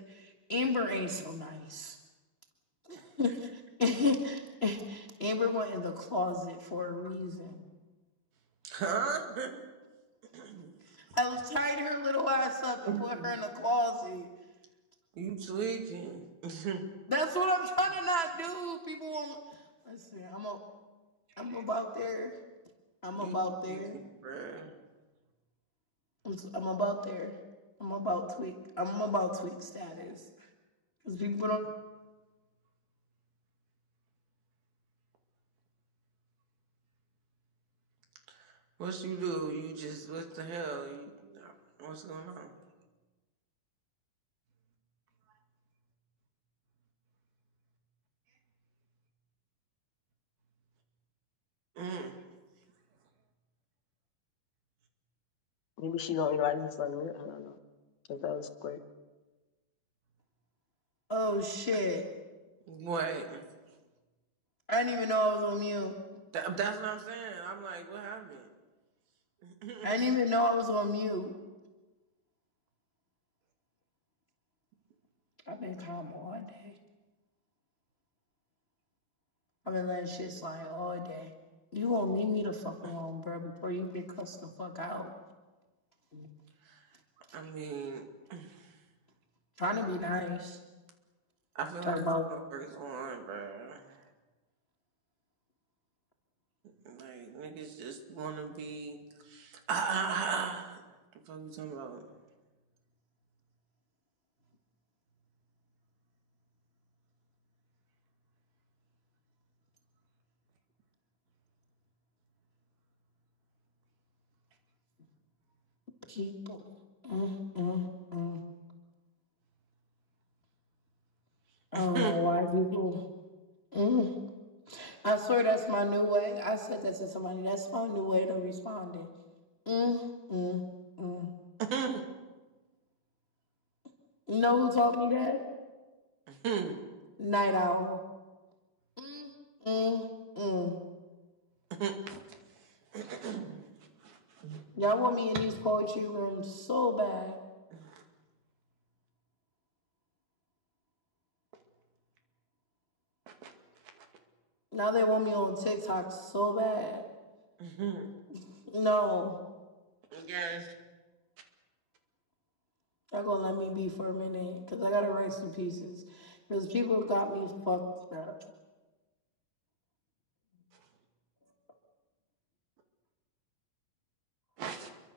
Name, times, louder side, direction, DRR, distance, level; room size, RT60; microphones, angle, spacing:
voice 1, 0.1-2.0 2.9-3.5 3.8-7.6 11.1-14.3 17.1-19.4 19.8-20.6 21.4-22.3 23.0-23.9 26.2-27.3 27.8-30.2 31.0-31.6 61.1-62.0 64.7-65.9 69.8-71.3 75.5-76.7 79.7-81.3 81.7-85.1 86.1-86.3 89.6-90.6 91.8-92.3 116.1-116.7 117.0-118.4 121.7-123.0 123.7-124.1 124.7-129.1 129.7-130.6 131.0-131.3 134.3-135.4 137.2-138.0 139.0-139.3 139.6-140.1 140.3-140.8 144.7-147.4 154.7-157.0 158.6-159.3 163.1-167.8 168.1-168.3, left 1 dB, 40° left, 3 dB, 0.9 m, -31 dB
voice 2, 8.6-9.6 10.3-10.7 11.1-11.2 12.9-13.4 15.2-16.9 21.4-21.6 23.1-23.3 23.7-23.8 24.2-24.7 38.3-38.5 38.8-41.5 41.8-42.5 51.8-52.2 61.7-61.8 62.7-63.4 63.7-63.8 66.3-68.5 69.4-70.0 82.8-82.9 86.6-86.8 87.3-88.0 88.3-88.8 91.6-92.0 92.3-94.0 96.9-99.0 99.2-100.8 101.3-102.0 121.7-122.2 131.6-132.0 136.3-136.8 141.8-144.6 145.3-145.5 147.7-148.0 153.3-153.5 154.0-154.1 157.6-158.1 160.1-160.7 174.6-174.9, right 6 dB, 90° right, 5 dB, 4.2 m, -37 dB
voice 3, 55.8-57.6 58.1-58.8, left 8 dB, 65° left, 8 dB, 2.5 m, -33 dB
28.0 x 23.0 x 6.8 m, 1.2 s
omnidirectional pair, 4.1 m